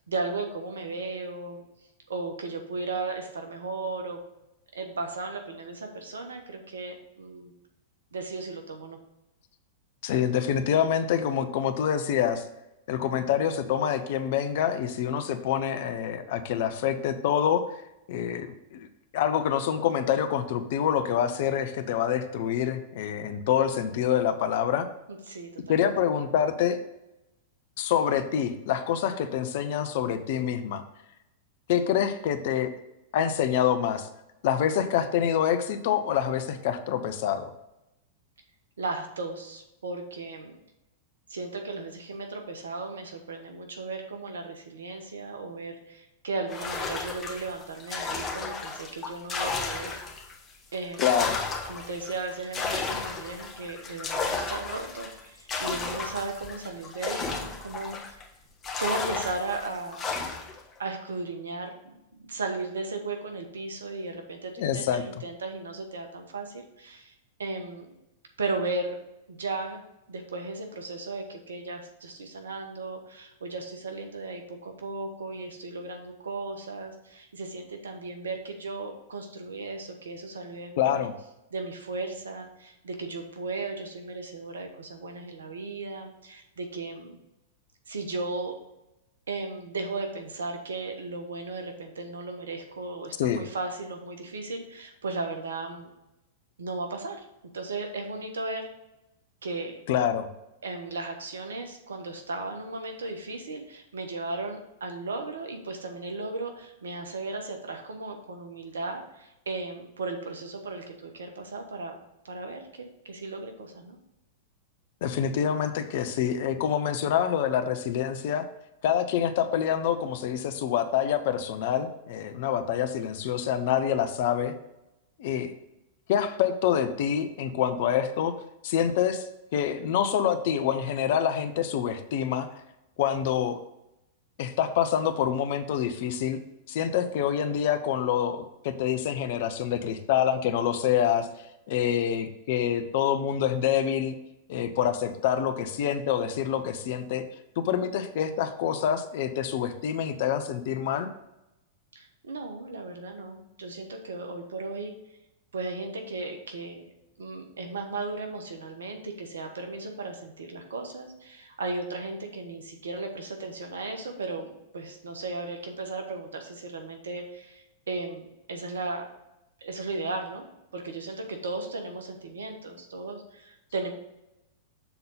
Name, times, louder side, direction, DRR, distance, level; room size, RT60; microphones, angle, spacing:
voice 1, 0.1-1.6 2.1-4.2 4.7-7.5 8.1-9.0 25.3-25.6 38.8-40.6 41.3-49.9 50.7-51.0 51.6-58.0 58.8-60.0 60.8-61.9 62.2-67.1 67.4-67.9 68.4-69.0 69.3-69.8 70.1-81.1 81.5-87.1 87.9-88.5 89.3-95.9 96.6-97.2 97.5-98.7 99.4-99.8 100.6-112.0 112.2-114.0 151.9-154.9 155.5-156.9 157.2-169.1 169.6-173.9, right 3 dB, 75° right, 4 dB, 1.2 m, -36 dB
voice 2, 10.0-12.4 12.9-17.6 18.1-18.9 19.1-24.9 25.7-26.8 27.8-30.8 31.7-32.7 33.1-34.1 34.4-37.5 51.0-51.4 64.6-65.0 80.8-81.1 93.2-93.4 99.9-100.3 115.0-118.5 118.8-124.5 125.2-125.5 126.1-128.3 128.6-129.3 129.5-132.5 133.0-133.6 134.4-136.4 136.7-141.3 141.7-144.2 144.5-147.2 147.6-151.1, left 9 dB, 55° left, 10 dB, 0.7 m, -26 dB
sound 1, 46.5-50.3 50.7-58.2 58.6-60.6, left 4 dB, 25° left, 1.3 m, -33 dB
7.0 x 3.9 x 5.4 m, 0.90 s
figure-of-eight pair, 100°, 0 cm